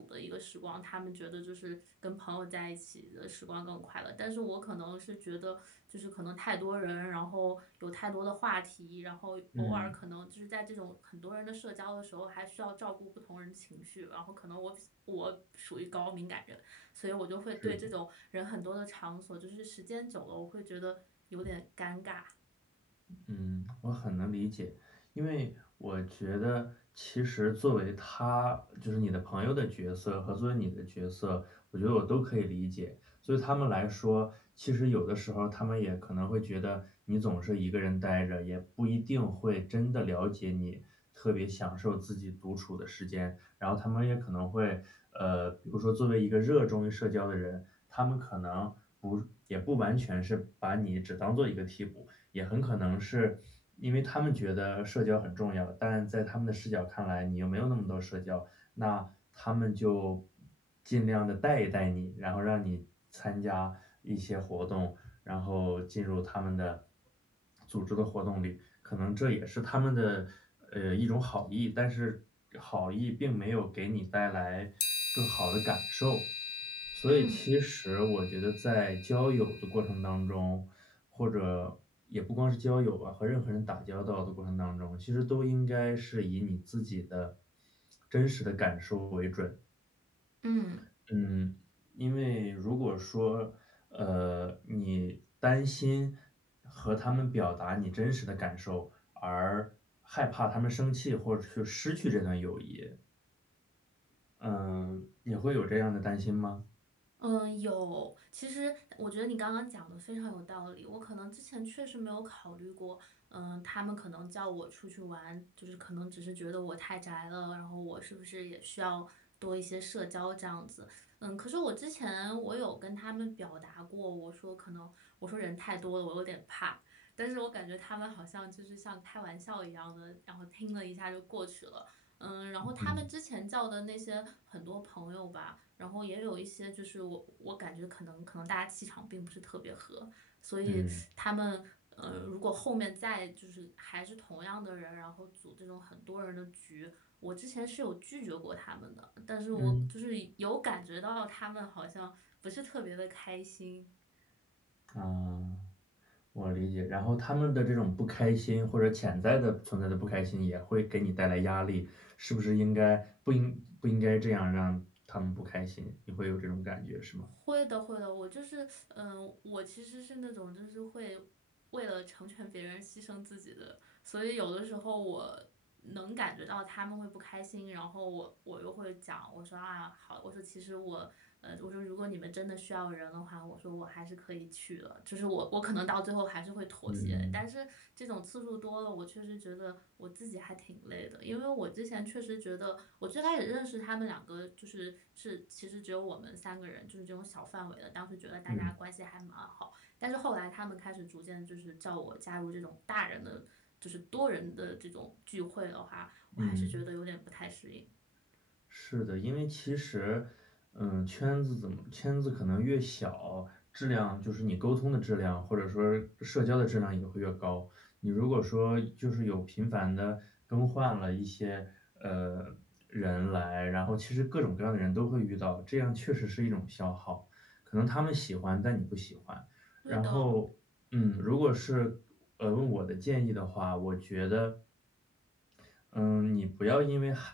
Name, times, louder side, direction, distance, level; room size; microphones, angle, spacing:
voice 1, 0.0-1.8 2.0-14.7 15.1-20.9 21.3-22.3 77.1-77.5 90.4-90.8 107.2-135.5 135.8-146.9 147.2-148.9 149.3-153.9 167.5-171.2 171.7-175.4 175.8-189.7 190.0-194.9 195.2-207.8 229.8-230.4, right 3 dB, 55° right, 0.5 m, -41 dB
voice 2, 9.5-9.9 17.6-17.8 23.3-25.5 25.8-32.9 33.2-40.8 41.1-47.6 47.9-48.7 49.0-53.4 53.8-58.4 58.8-59.1 59.4-60.2 60.8-62.8 63.1-64.9 65.3-66.8 67.7-68.6 68.8-70.4 70.7-72.2 72.5-74.7 75.1-76.2 76.9-81.7 82.1-87.3 88.1-89.5 91.1-91.5 91.9-93.5 93.9-95.2 95.4-96.2 96.6-98.9 99.2-99.7 100.0-103.0 104.4-106.6 132.8-133.0 140.7-141.0 149.5-149.9 154.9-155.7 156.3-164.8 165.1-167.3 186.9-187.4 198.5-198.7 206.3-206.8 208.7-210.4 210.7-221.7 222.0-222.6 222.9-229.4 229.9-230.5 230.9-232.0 232.4-234.5 235.6-237.3, left 1 dB, 5° left, 0.6 m, -33 dB
sound 1, 74.8-80.1, left 4 dB, 80° left, 0.8 m, -39 dB
2.8 x 2.0 x 2.8 m
head